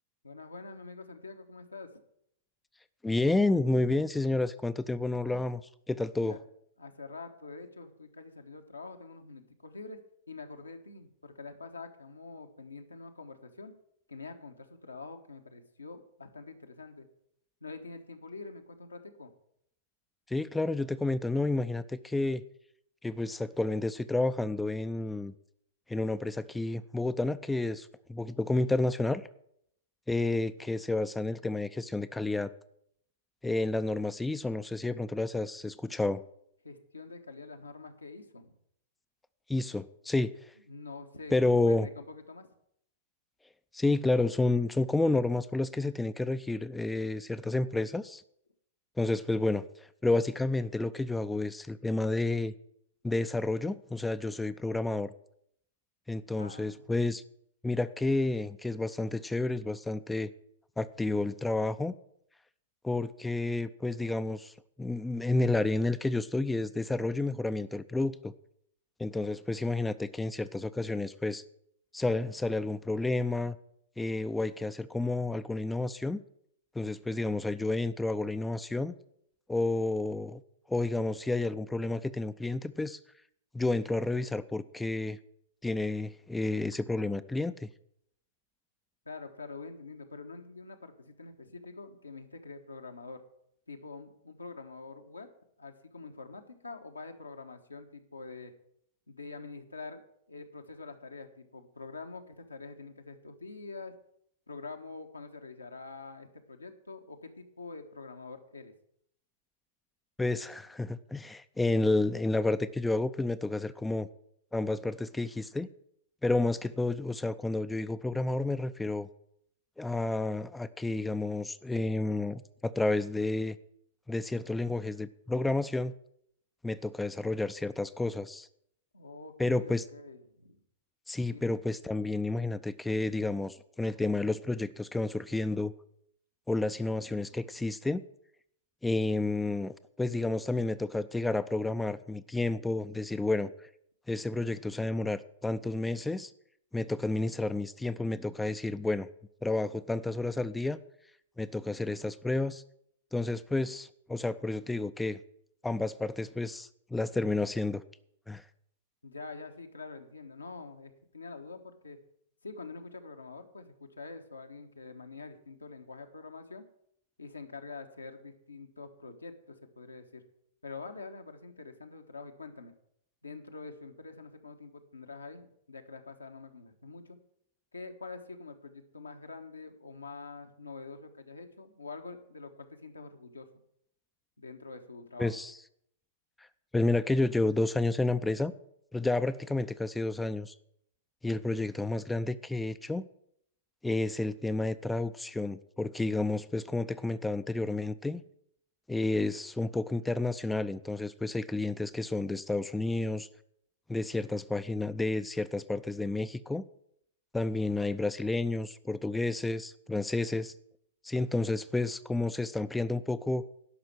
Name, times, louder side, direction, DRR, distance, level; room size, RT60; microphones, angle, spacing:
voice 1, 0.2-2.0 6.2-6.4 6.8-10.0 10.3-13.7 14.1-17.1 17.6-19.3 36.6-38.5 40.7-42.5 56.4-56.9 89.0-93.2 93.7-95.3 95.6-98.5 99.1-103.9 104.5-108.7 128.9-130.6 131.3-131.6 159.0-162.0 162.4-166.6 167.2-170.2 170.6-172.7 173.2-177.2 177.7-183.5 184.4-185.4, left 3 dB, 80° left, 5 dB, 1.3 m, -45 dB
voice 2, 3.0-6.4 20.3-22.4 23.0-25.3 25.9-29.2 30.1-32.5 33.4-36.2 39.5-40.3 41.3-41.9 43.7-48.2 49.0-49.6 50.0-52.5 53.0-55.1 56.1-57.2 57.6-60.3 60.8-61.9 62.8-64.5 64.8-68.3 69.0-71.4 71.9-73.6 74.0-76.2 76.8-78.9 79.5-80.4 80.7-83.0 83.5-85.2 85.6-87.7 110.2-114.1 114.5-115.7 116.2-119.1 119.8-123.6 124.1-125.9 126.6-128.5 129.4-129.8 131.1-135.7 136.5-138.0 138.8-143.7 144.1-146.3 146.7-149.1 149.4-150.8 151.4-152.6 153.1-155.2 155.6-157.8 158.3-158.4 185.2-185.5 186.7-188.5 188.9-190.5 191.2-193.1 193.8-198.2 198.9-203.3 203.9-206.7 207.3-210.5 211.0-213.4, left 2 dB, 5° left, 12 dB, 0.4 m, -30 dB
11.5 x 5.9 x 8.8 m, 0.71 s
figure-of-eight pair, 105°, 0 cm